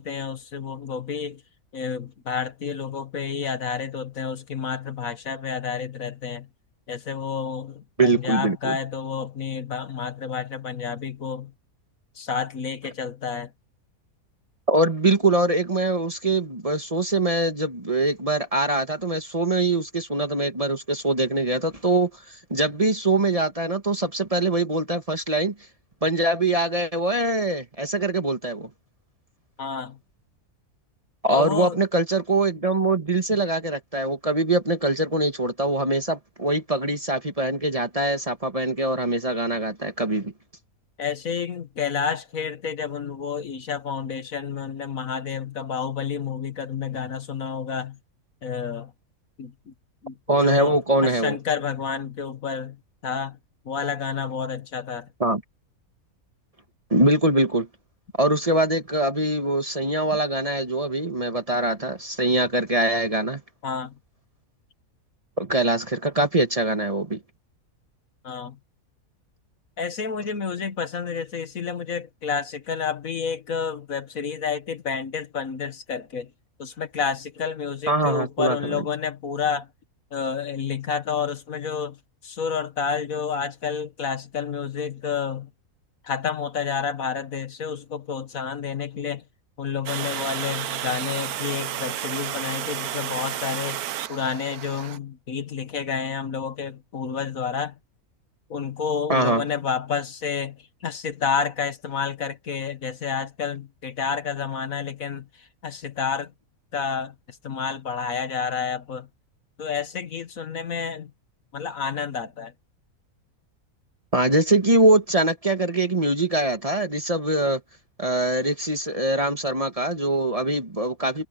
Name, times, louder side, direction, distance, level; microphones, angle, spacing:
voice 1, 0.0-1.4 1.7-6.5 6.9-11.5 12.1-13.5 29.6-30.0 31.3-31.8 41.0-48.0 48.4-48.9 49.4-49.7 50.0-52.8 53.0-53.4 53.6-55.1 63.6-64.0 68.2-68.6 69.8-76.3 76.6-79.7 80.1-85.5 86.0-89.2 89.6-93.8 94.1-97.8 98.5-106.3 106.7-109.1 109.6-111.1 111.5-112.5, left 6 dB, 65° left, 1.8 m, -30 dB
voice 2, 8.0-8.8 14.7-25.5 26.0-28.7 31.2-40.3 50.3-51.4 55.2-55.4 56.9-57.7 58.2-63.4 65.4-67.2 77.9-78.6 99.1-99.4 114.1-117.6 118.0-121.3, right 2 dB, 25° right, 1.5 m, -23 dB
Water, 89.9-95.0, right 12 dB, 80° right, 1.2 m, -31 dB
omnidirectional pair, 1.6 m